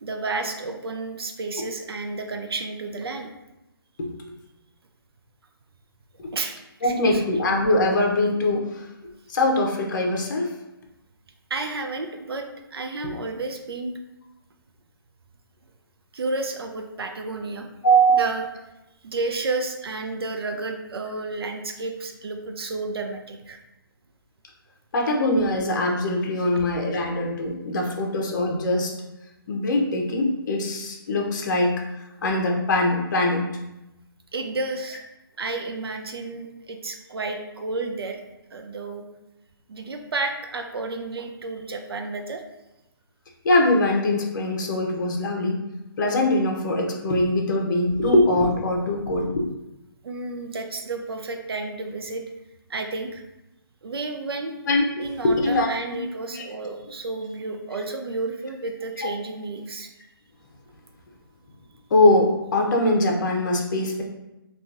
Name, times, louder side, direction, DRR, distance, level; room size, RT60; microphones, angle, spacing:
voice 1, 0.0-3.3 6.3-7.2 11.5-13.9 16.1-17.7 18.1-18.5 19.0-23.6 26.5-26.6 34.3-35.0 35.4-38.2 38.5-39.0 39.7-42.4 50.0-52.2 52.7-53.2 53.8-54.6 55.0-59.9, right 3 dB, 80° right, 5 dB, 0.5 m, -31 dB
voice 2, 6.8-8.9 9.3-10.5 13.0-13.1 17.8-18.3 24.9-28.9 29.5-31.8 32.2-33.4 43.4-45.6 46.0-49.4 54.7-55.7 56.3-56.4 59.0-59.1 61.9-64.0, left 1 dB, 50° left, 1 dB, 0.7 m, -22 dB
3.9 x 2.4 x 2.5 m, 0.95 s
hypercardioid pair, 150°, 13 cm